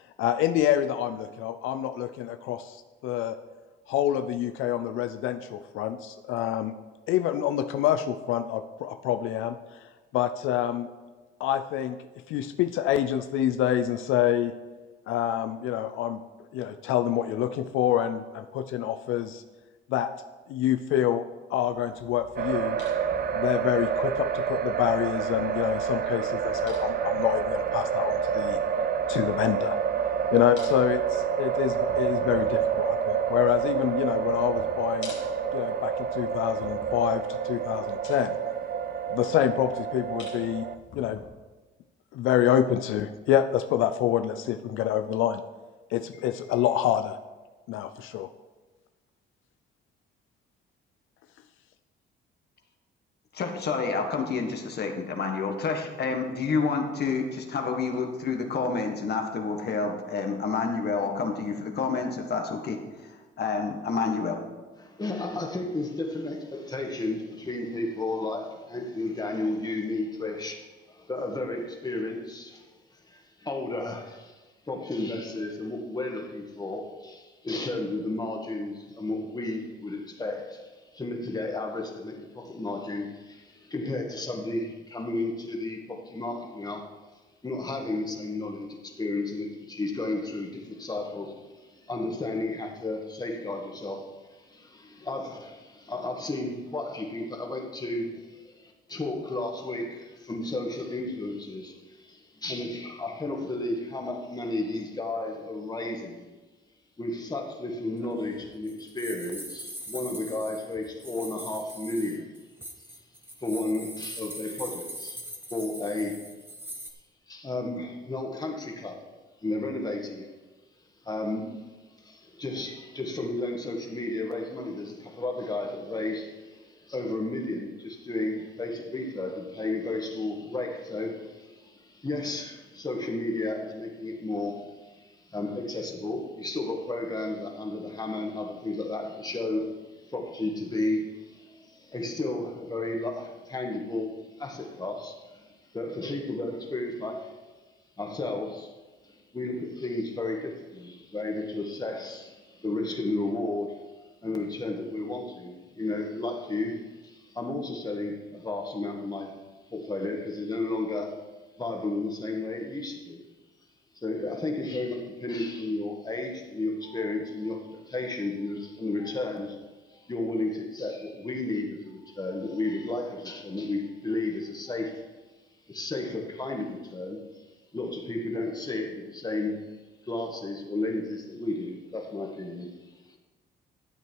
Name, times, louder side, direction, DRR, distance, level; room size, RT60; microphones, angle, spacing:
voice 1, 0.2-3.4 3.9-6.7 7.1-9.6 10.1-10.9 11.4-12.0 12.3-14.5 15.1-16.2 16.5-19.4 19.9-20.1 20.5-21.2 21.5-22.8 23.3-28.6 29.1-29.8 30.3-35.1 35.5-38.4 39.1-40.7 40.9-41.2 42.1-45.4 45.9-47.2 47.7-48.3, left 11 dB, 90° left, 9 dB, 0.5 m, -27 dB
sound 1, 21.7-41.3, left 4 dB, 75° left, 2.5 m, -50 dB
sound 2, 22.4-40.8, right 7 dB, 50° right, 0.7 m, -28 dB
voice 2, 53.3-64.4, left 4 dB, 55° left, 4 dB, 1.7 m, -29 dB
voice 3, 64.8-72.7 72.9-74.3 74.7-87.0 87.4-106.3 107.0-112.5 113.4-115.2 115.5-116.2 117.3-119.1 119.4-120.3 121.0-147.4 148.0-148.7 149.0-153.8 154.2-159.4 159.7-161.2 161.6-163.3 163.9-175.1 175.7-177.3 177.7-179.7 180.0-182.9, left 2 dB, 20° left, 2 dB, 1.9 m, -33 dB
sound 3, 108.0-116.9, right 1 dB, 10° right, 1.6 m, -41 dB
12.5 x 8.0 x 4.7 m, 1.2 s
cardioid pair, 90°, 20 cm